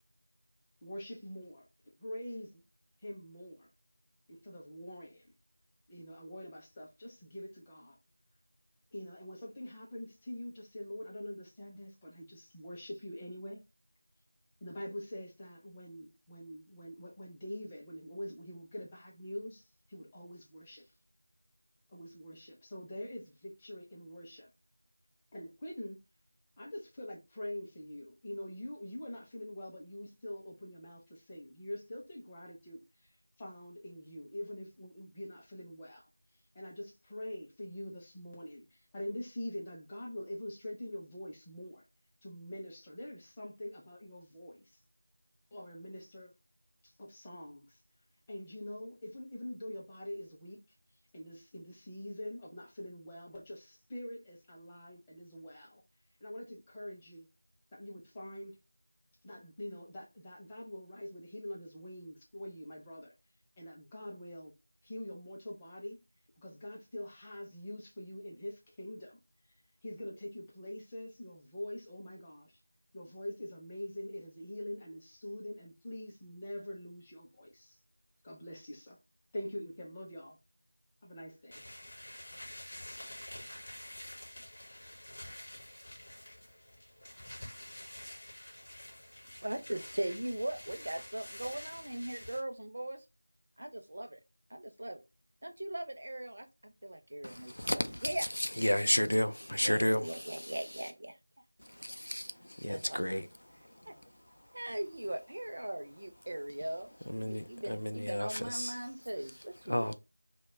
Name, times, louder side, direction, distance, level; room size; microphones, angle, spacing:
voice 1, 0.8-2.6 3.0-3.7 4.3-5.3 5.9-8.0 8.9-13.6 14.6-20.9 21.9-24.5 25.3-26.0 26.6-36.1 36.5-41.8 42.2-44.8 45.5-46.3 46.8-47.8 48.3-50.6 51.1-55.8 56.2-57.3 57.7-58.6 59.2-63.1 63.6-64.5 64.8-66.0 66.4-69.2 69.8-72.5 72.9-77.8 78.2-79.0 79.3-80.4 81.0-81.7, left 1 dB, 10° left, 0.4 m, -44 dB
sound 1, 81.5-92.4, left 1 dB, 45° left, 0.8 m, -48 dB
voice 2, 89.4-93.0 93.6-94.2 94.5-95.0 95.4-98.3 99.6-101.2 101.9-102.0 102.7-103.0 103.9-104.0 104.5-109.9, right 1 dB, 50° right, 0.4 m, -40 dB
voice 3, 97.2-98.1 98.4-100.5 101.6-104.1 107.1-108.8 109.7-109.9, equal, 80° left, 0.3 m, -33 dB
2.1 x 2.0 x 3.2 m
figure-of-eight pair, 175°, 0 cm